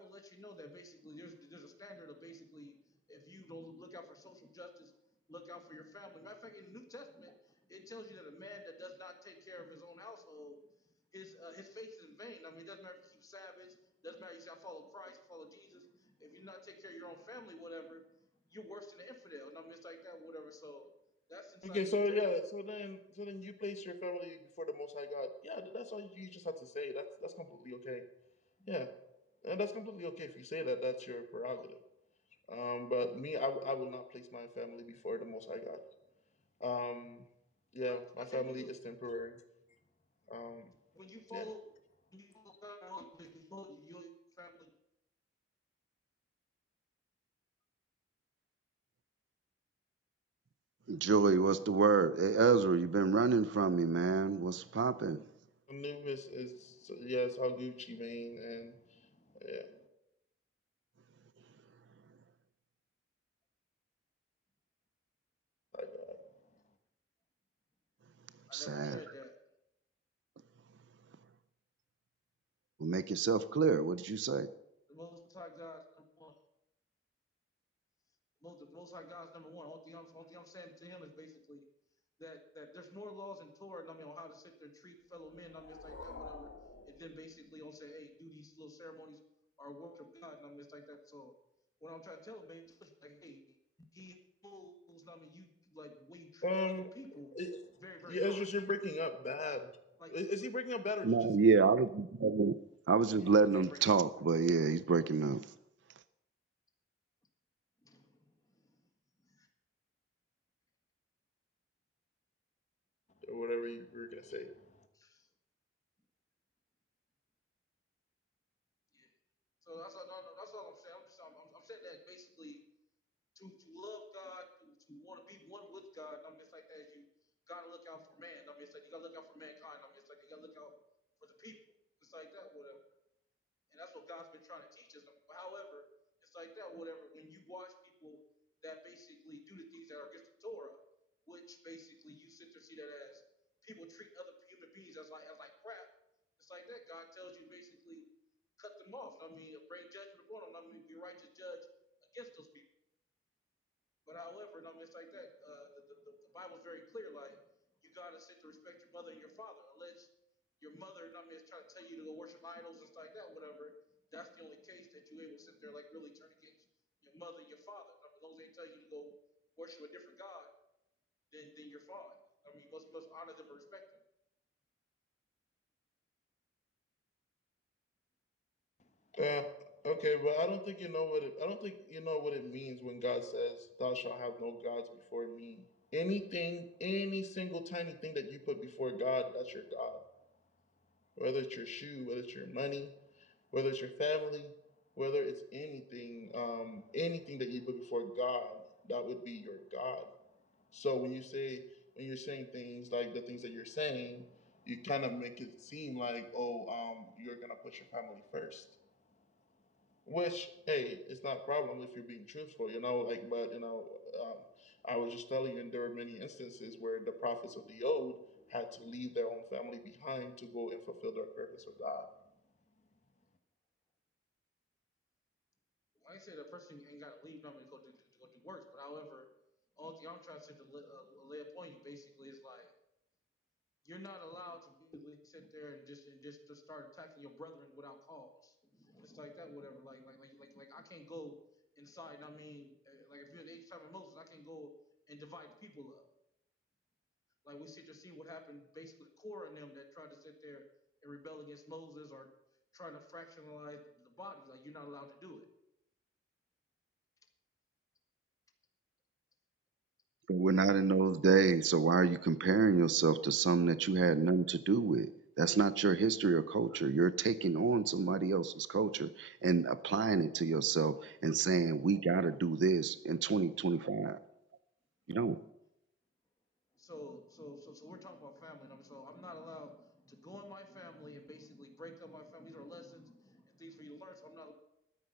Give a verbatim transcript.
I'll let you know that basically there's there's a standard of basically if you don't look out for social justice, look out for your family. Matter of fact, in the New Testament, it tells you that a man that does not take care of his own household, his uh, his faith is in vain. I mean, it doesn't matter if you keep Sabbaths, doesn't matter if you say I follow Christ, I follow Jesus. If you not take care of your own family, whatever, you're worse than an infidel. And I mean, it's like that, whatever. So that's inside okay. So yeah, so then so then you place your family before the Most High God. Yeah, that's all you just have to say. That's that's completely okay. Yeah, and that's completely okay if you say that. That's your prerogative. Um, but me, I, I will not place my family before the Most High God. Um, yeah, my family is temporary. Um, when you follow, yeah. when you follow God, you follow your family. Joey, what's the word? Hey, Ezra, you've been running from me, man. What's popping? Anubis is, yeah, it's all Gucci Mane, and yeah. My God. Sad. Well, make yourself clear. What did you say? The Most High God's number one. The Most High God's number one. Only thing I'm, only thing I'm saying to him is basically that that there's more laws in Torah, I mean, on how to sit there and treat fellow men, I mean, it's like that, whatever. And then basically don't say, hey, do these little ceremonies or work of God, and I mean, it's like that. So what I'm trying to tell him, man, like, hey, he fools, I mean, you like way you treat um, other people. It, very, very yeah, it's just you're breaking up bad. Like, is, is he breaking up bad or no, just yeah, I was, I was just letting him talk, but yeah, he's breaking up. Whatever you were gonna say. Yeah. So that's all. No, no, that's all I'm saying. I'm, just, I'm, I'm saying that basically, to to love God, to, to want to be one with God. I mean, it's like that. You gotta look out for man. I mean, it's like you gotta look out for mankind. I mean, it's like you gotta look out for the people. It's like that, whatever. And that's what God's been trying to teach us. However, it's like that, whatever. When you watch people that basically do the things that are against the Torah, which basically you sit there and see that as people treat other human beings as like as like crap. It's like that. God tells you basically cut them off. I mean, bring judgment upon them. I mean, be righteous judge against those people. But however, I mean, it's like that. Uh, the, the, the Bible's very clear. Like you gotta sit to respect your mother and your father. Unless your mother, I mean, is trying to tell you to go worship idols and stuff like that, whatever. That's the only case that you're able to sit there like really turn against your mother and your father. I mean, as long as they tell you to go worship a different God, then then you're fine. I mean, you must, must honor them and respect them. Uh, okay, but I don't think you know what it. I don't think you know what it means when God says, "Thou shalt have no gods before me." Anything, any single tiny thing that you put before God, that's your God. Whether it's your shoe, whether it's your money, whether it's your family, whether it's anything, um, anything that you put before God, that would be your God. So when you say, when you're saying things like the things that you're saying, you kind of make it seem like, oh, um, you're going to put your family first. Which, hey, it's not a problem if you're being truthful, you know, like, but, you know, um, I was just telling you, and there were many instances where the prophets of the old had to leave their own family behind to go and fulfill their purpose with God. I ain't say the person ain't got to leave nothing to go do, to go do works, but however, all thing I'm trying to say to lay, uh, lay upon you basically is like, you're not allowed to sit there and just and just to start attacking your brethren without cause. It's like that, whatever. Like like like like like I can't go inside. I mean, like if you're in the age time of Moses, I can't go and divide the people up. Like we sit there seeing what happened, basically Korah and them that tried to sit there and rebel against Moses or trying to fractionalize the body. Like you're not allowed to do it. We're not in those days, so why are you comparing yourself to something that you had nothing to do with? That's not your history or culture. You're taking on somebody else's culture and applying it to yourself and saying, we got to do this in twenty twenty-five. You don't. So, so, so, so we're talking about family. And I'm, so I'm not allowed to go in my family and basically break up my family. These are lessons and things for you to learn. So I'm not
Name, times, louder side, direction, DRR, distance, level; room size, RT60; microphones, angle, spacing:
voice 1, 0.0-4.9 5.3-10.6 11.1-13.8 14.0-18.0 18.5-20.9 21.3-22.2 28.6-28.7 31.5-31.7 37.9-38.7 40.9-41.7 42.1-44.7 68.5-69.4 74.9-76.3 78.4-81.6 82.2-86.5 86.9-89.2 89.6-91.3 91.8-93.6 93.9-94.2 94.4-97.3 97.8-98.5 99.4-99.6 100.0-100.1 103.2-104.1 107.8-108.7 109.3-109.5 114.9-115.3 118.9-119.1 119.7-122.6 123.3-127.0 127.5-130.7 131.2-131.6 132.0-132.8 133.7-135.8 136.2-138.2 138.6-140.8 141.3-143.2 143.6-145.9 146.4-148.0 148.6-151.6 152.1-152.6 154.1-157.4 157.8-160.1 160.6-163.8 164.1-166.5 167.0-169.1 169.6-170.5 171.3-172.2 172.4-173.8 226.0-229.3 229.8-232.7 233.8-241.4 241.8-244.7 245.1-246.0 247.4-250.6 251.0-252.3 252.7-255.5 276.7-284.5, left 1 dB, 20° left, 5 dB, 1.6 m, -51 dB
voice 2, 21.6-28.0 28.7-28.9 29.4-31.7 32.5-35.8 36.6-37.2 37.7-39.4 40.3-40.7 41.3-41.5 55.7-58.8 59.4-59.7 65.7-66.2 96.4-96.9 97.3-97.5 98.1-99.6 100.1-101.5 113.2-114.5 179.1-179.5 179.8-184.8 185.1-185.6 185.9-190.0 191.2-192.9 193.5-194.5 195.0-200.0 200.7-201.6 202.0-204.2 204.7-208.6 210.1-218.2 218.5-222.0, left 2 dB, 40° left, 9 dB, 1.2 m, -38 dB
voice 3, 50.9-55.2 68.5-69.0 72.8-74.5 101.0-102.5 102.9-105.4 260.3-265.1 265.4-274.2 275.1-275.4, right 4 dB, 80° right, 16 dB, 0.5 m, -29 dB
sound 1, 85.2-87.8, left 3 dB, 80° left, 1.4 m, -50 dB
13.0 x 9.8 x 6.7 m, 0.81 s
head